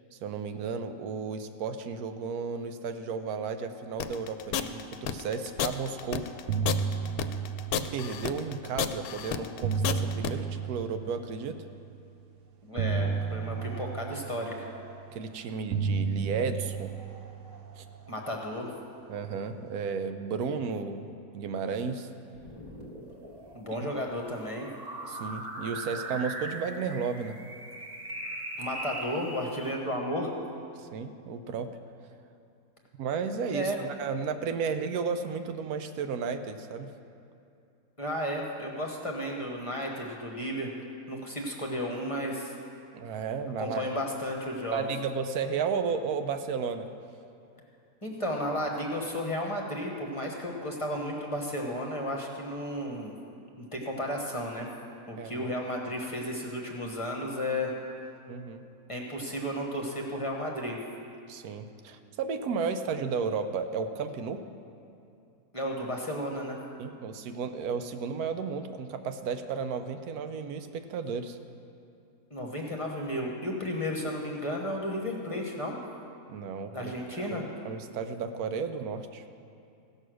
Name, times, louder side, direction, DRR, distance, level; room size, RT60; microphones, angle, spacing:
voice 1, 0.1-6.3 7.7-11.7 15.1-16.9 17.8-17.9 19.1-21.1 21.3-22.1 25.1-27.4 30.8-31.7 33.0-36.9 42.9-43.8 44.7-46.9 55.1-55.5 58.3-58.7 61.3-64.4 66.8-71.4 76.3-76.9 77.2-79.2, right 5 dB, 80° right, 8 dB, 1.2 m, -33 dB
sound 1, 4.0-10.3, left 10 dB, 80° left, 1.0 m, -31 dB
sound 2, 5.8-6.1 6.3-8.6 9.3-11.8 12.8-15.2 15.7-18.3, right 5 dB, 60° right, 1.0 m, -33 dB
voice 2, 12.6-14.7 18.1-18.7 23.5-24.7 28.6-30.3 33.5-33.8 38.0-40.7 41.1-42.5 43.6-44.8 48.0-53.1 53.6-54.7 55.1-57.7 58.9-60.8 65.5-66.6 72.3-75.8 76.7-77.4, equal, 25° left, -1 dB, 1.0 m, -33 dB
sound 3, 22.3-29.7, right 1 dB, 30° right, 1.5 m, -40 dB
16.0 x 6.5 x 6.2 m, 2.6 s
omnidirectional pair, 1.6 m